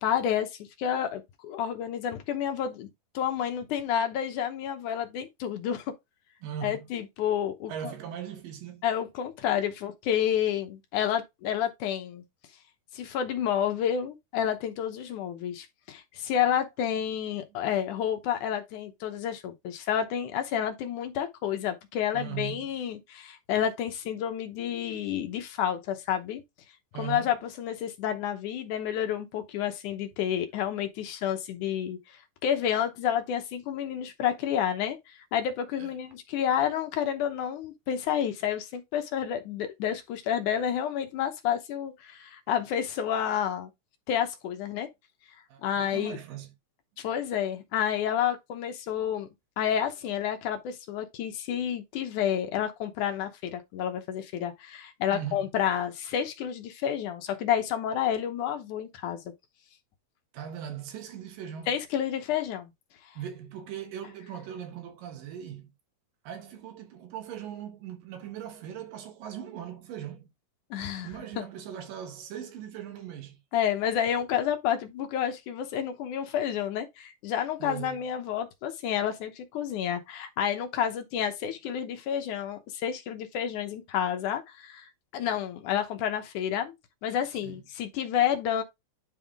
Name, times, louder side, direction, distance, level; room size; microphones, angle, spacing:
voice 1, 0.0-2.9 3.1-5.9 6.6-7.9 8.8-12.2 12.9-26.4 27.0-43.7 44.1-44.9 45.6-46.2 47.0-49.3 49.6-59.2 61.7-62.7 70.7-71.1 71.4-71.5 73.5-86.7 87.0-88.6, left 9 dB, 70° left, 2.3 m, -30 dB
voice 2, 6.4-6.9 7.7-8.8 22.1-23.0 26.9-27.3 35.8-35.9 45.5-46.5 55.1-55.5 60.3-61.7 63.2-65.7 66.2-70.3 71.0-73.4 77.6-78.0 87.4-87.6, right 10 dB, 80° right, 2.9 m, -39 dB
10.0 x 3.5 x 3.5 m
omnidirectional pair, 3.9 m